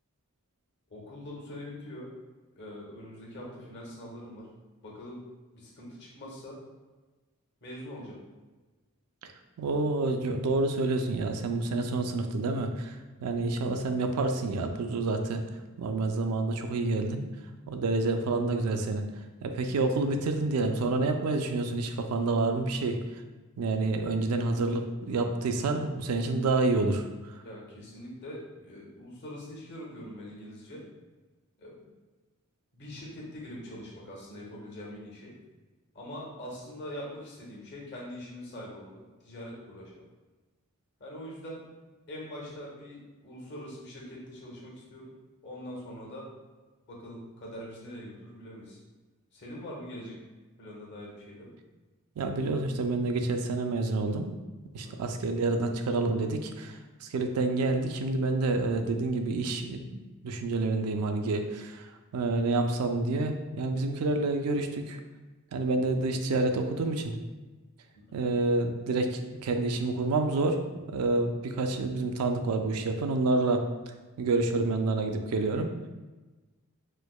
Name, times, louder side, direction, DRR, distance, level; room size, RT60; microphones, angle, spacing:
voice 1, 0.9-2.1 2.6-4.5 4.8-5.2 5.5-6.6 7.6-8.2 27.4-30.8 31.6-31.9 32.7-35.3 35.9-39.0 39.2-39.9 41.0-41.6 42.1-45.1 45.4-46.3 46.9-48.8 49.3-50.2 50.6-51.5 54.8-55.0, equal, 50° left, -3 dB, 1.0 m, -43 dB
voice 2, 9.6-15.4 15.8-17.2 17.7-19.0 19.4-23.0 23.6-27.3 52.2-54.3 54.7-59.8 60.2-61.9 62.1-65.0 65.5-67.2 68.1-70.6 70.9-73.6 74.2-75.7, right 3 dB, 85° right, 6 dB, 0.4 m, -28 dB
4.5 x 2.2 x 2.3 m, 1.2 s
head